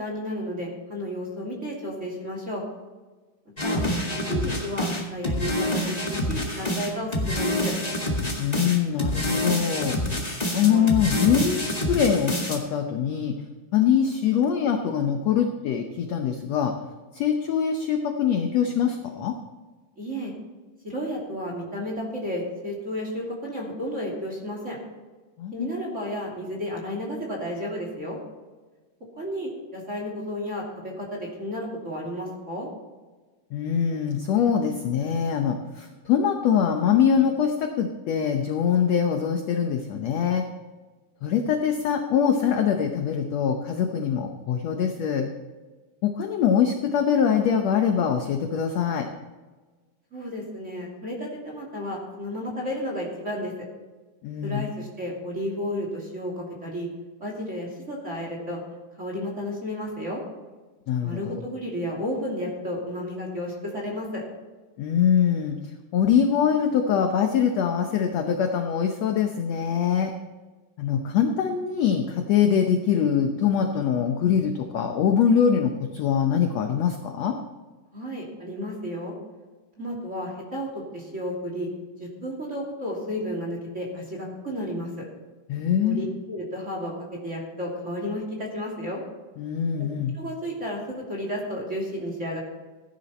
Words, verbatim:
になるので、歯の様子を見て調整しましょう。また、本日は歯や耳たぶに何回かおすすめです。うん、なるほど。あのー、牛乳スプレーを使った後に歯に白い跡が残るって聞いたんですが、成長や収穫に影響しますか？いえ、白い跡は見た目だけで成長や収穫にはほとんど影響しません。気になる場合は水で洗い流せば大丈夫ですよ。他に野菜の保存や食べ方で気になることはありますか？うーん、そうですね。あの、トマトは甘みを残したくって常温で保存してるんですよね。取れたてさをサラダで食べると家族にも好評です。他にも美味しく食べるアイデアがあれば教えてください。そうですね。取れたてトマトはそのまま食べるのが一番です。スラうん。イスしてオリーブオイルと塩をかけたり、バジルやシソと和えると香りも楽しめますよ。なるほ丸ごとど。グリルやオーブンで焼くと旨味が凝縮されます。うーん。オリーブオイルとかバジルと合わせる食べ方も美味しそうですね。あの、簡単に家庭でできるトマトのグリルとかオーブン料理のコツは何かありますか？はい、ありますよ。トマトはヘタを取って塩を振り、じゅっぷんほど置くと水分が抜けて味が濃くなります。へオリーえ。ブオイルとハーブをかけて焼くと香りも引き立ちますよ。うんう焼き色ん。がついたらすぐ取り出すとジューシーに仕上がる。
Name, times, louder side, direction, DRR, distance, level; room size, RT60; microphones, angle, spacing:
voice 1, 0.0-2.6 3.6-3.8 4.1-7.7 20.0-20.3 20.8-24.8 25.5-28.2 29.2-32.7 50.1-53.5 54.4-56.9 57.2-58.6 59.0-60.2 61.0-64.2 77.9-79.1 79.8-80.7 80.9-81.7 82.0-85.0 85.8-86.9 87.2-89.0 89.8-89.9 90.1-92.4, equal, 25° right, -3 dB, 2.6 m, -32 dB
sound 1, 3.6-12.6, left 1 dB, 20° left, 1.0 m, -27 dB
voice 2, 8.4-10.0 10.5-13.4 13.7-16.7 17.1-19.3 25.4-25.7 33.5-40.4 41.2-45.3 46.0-49.1 54.2-54.7 60.9-61.4 64.8-65.6 65.9-70.1 70.8-77.4 85.5-86.1 89.4-90.1, left 8 dB, 70° left, 5 dB, 1.6 m, -23 dB
16.5 x 9.9 x 4.3 m, 1.3 s
omnidirectional pair, 4.0 m